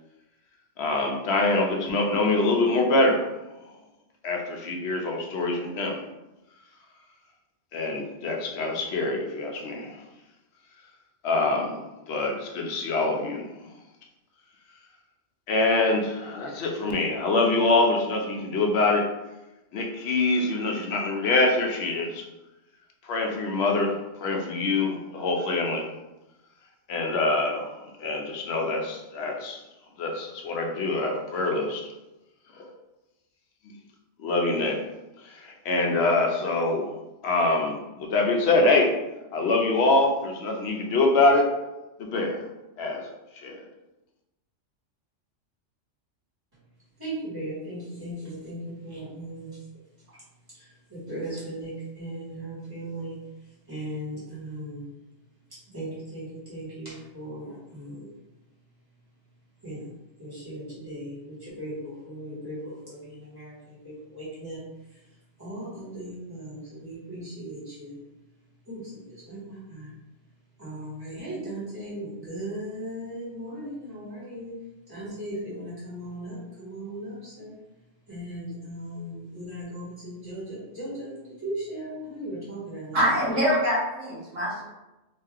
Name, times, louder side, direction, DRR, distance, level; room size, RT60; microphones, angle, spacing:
voice 1, 0.8-3.2 4.2-6.0 7.7-10.0 11.2-11.8 12.1-13.7 15.5-19.1 19.7-22.3 23.0-25.9 26.9-29.6 30.0-31.7 34.2-34.8 35.2-37.0 37.2-38.9 39.3-41.5 42.0-42.4 42.8-43.0 43.4-43.6, left 2 dB, 65° left, 2 dB, 0.8 m, -24 dB
voice 2, 47.0-49.6 50.1-50.2 50.6-53.2 53.7-54.8 55.5-58.1 59.6-59.9 60.2-64.6 64.9-65.0 65.4-68.0 68.7-69.9 70.6-74.5 74.9-77.6 78.1-83.2, right 1 dB, 20° right, -10 dB, 1.5 m, -37 dB
voice 3, 82.9-84.6, equal, 80° right, -10 dB, 1.4 m, -24 dB
3.2 x 2.7 x 2.4 m, 1.0 s
omnidirectional pair, 1.3 m